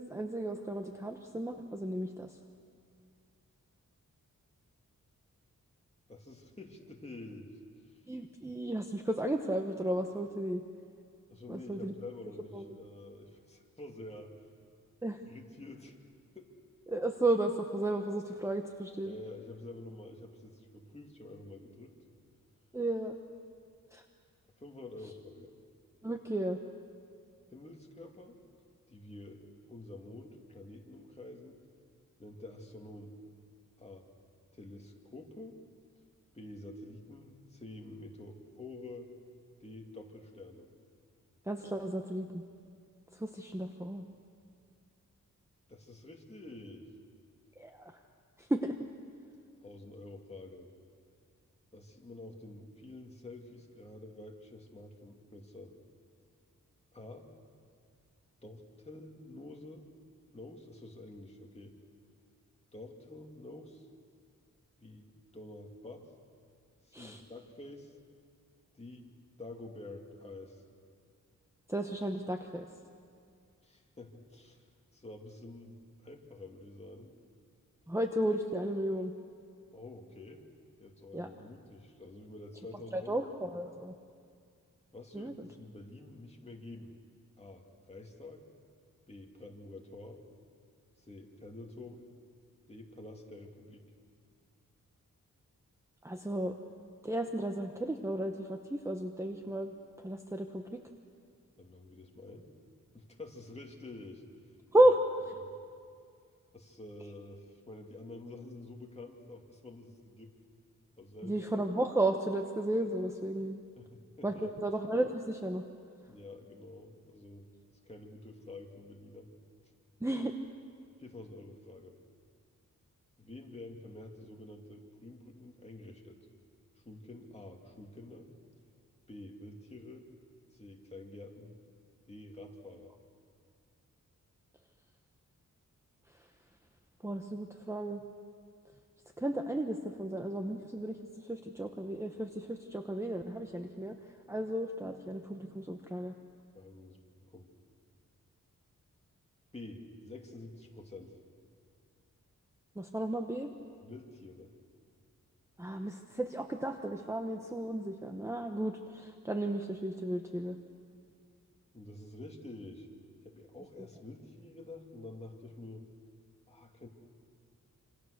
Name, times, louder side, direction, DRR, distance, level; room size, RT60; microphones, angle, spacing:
voice 1, 0.0-2.4 8.1-10.6 11.5-11.9 12.5-12.6 15.0-15.2 16.9-19.1 22.7-23.2 23.9-24.0 26.0-26.6 41.5-42.4 43.1-44.0 47.6-47.9 48.4-48.8 66.9-67.2 71.7-72.7 77.9-79.1 81.1-81.3 82.9-83.9 85.1-85.5 96.0-96.5 97.0-99.7 100.0-100.8 104.7-105.0 111.2-113.6 114.2-115.6 120.0-120.3 137.0-138.0 139.2-141.0 141.2-144.0 144.3-146.1 152.8-153.5 155.6-160.6, right 1 dB, 10° right, 4 dB, 1.0 m, -33 dB
voice 2, 6.1-8.0 11.3-14.4 15.2-16.0 16.3-16.5 19.0-22.0 24.6-25.5 27.5-28.4 28.9-31.6 32.2-33.2 33.8-34.1 34.5-35.6 36.3-39.1 39.6-40.7 45.7-46.9 49.6-50.7 51.7-55.7 56.9-57.3 58.4-59.9 60.3-61.8 62.7-63.9 64.8-66.1 66.8-68.0 68.7-69.1 69.4-70.6 73.6-74.7 74.9-77.1 79.7-80.5 80.8-83.2 84.9-87.0 87.4-88.5 89.1-90.2 91.0-92.1 92.7-93.9 101.6-102.5 102.9-104.2 104.8-104.9 105.4-105.5 106.5-110.3 111.0-111.4 113.8-114.5 116.0-117.5 117.8-119.3 119.6-119.7 121.0-122.0 123.2-126.2 126.8-128.3 129.1-130.1 130.5-131.6 132.1-132.9 146.5-147.0 147.3-147.5 149.5-151.2 153.8-154.5 161.7-162.9 163.2-165.9 166.5-166.9, left 2 dB, 20° left, 1 dB, 2.5 m, -48 dB
27.0 x 26.5 x 6.7 m, 2.2 s
wide cardioid pair, 140°, 33 cm